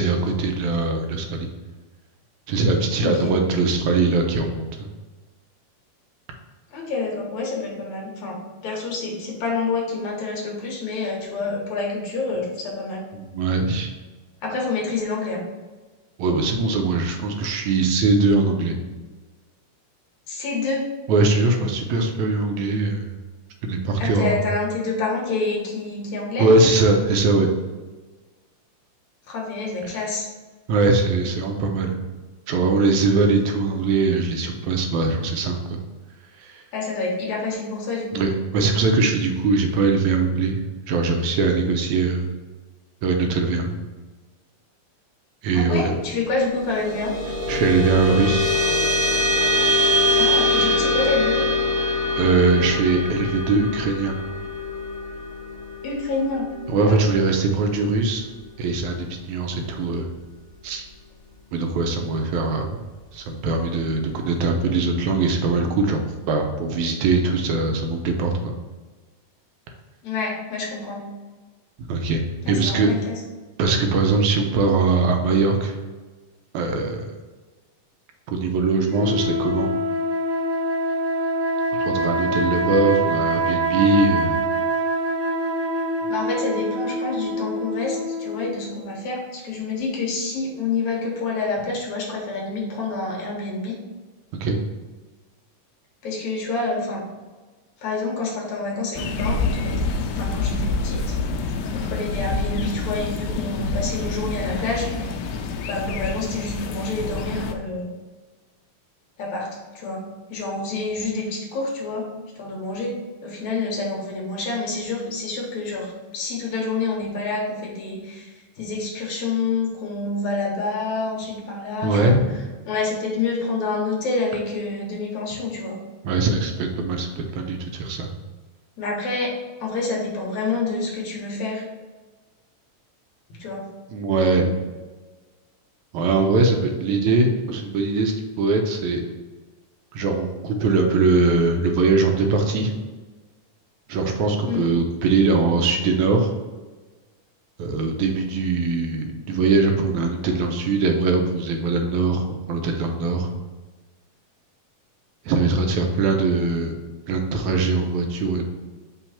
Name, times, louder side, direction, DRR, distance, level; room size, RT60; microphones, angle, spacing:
voice 1, 0.0-1.5 2.5-4.9 13.1-13.9 16.2-18.8 21.1-23.1 23.6-24.4 26.4-27.5 29.9-30.0 30.7-32.0 32.5-35.8 36.4-36.6 38.1-40.6 40.9-42.3 43.0-43.7 45.4-45.9 47.5-48.5 50.6-50.8 52.2-54.2 56.7-58.3 58.6-60.1 60.6-60.8 61.5-62.8 63.1-66.0 66.3-68.5 71.9-72.9 73.6-75.8 76.5-77.1 78.3-79.7 81.8-84.4 94.4-94.6 121.8-122.2 126.0-128.1 133.9-134.5 135.9-139.0 139.9-142.7 143.9-146.3 147.6-153.3 155.3-156.7 157.1-158.5, right 3 dB, 75° right, 3 dB, 1.9 m, -21 dB
voice 2, 3.0-3.4 6.7-13.1 14.4-15.4 20.3-20.9 24.0-26.6 29.3-30.3 36.7-38.3 45.5-47.1 50.2-51.5 55.8-56.5 56.9-57.1 70.0-71.1 72.5-73.2 86.1-93.8 96.0-97.1 97.8-101.1 101.7-104.9 105.7-107.9 109.2-112.1 112.4-113.0 113.2-118.3 118.6-122.2 122.7-125.8 128.8-131.6 133.4-133.7 144.5-144.7, left 3 dB, 65° left, -2 dB, 2.5 m, -27 dB
sound 1, 46.6-57.4, left 1 dB, 40° left, 1.6 m, -23 dB
sound 2, 78.9-88.6, right 1 dB, 55° right, 0.4 m, -25 dB
Ambience - Leaves in wind birds power tools, 98.9-107.5, left 3 dB, 85° left, 2.2 m, -27 dB
5.9 x 3.1 x 5.6 m, 1.3 s
omnidirectional pair, 3.7 m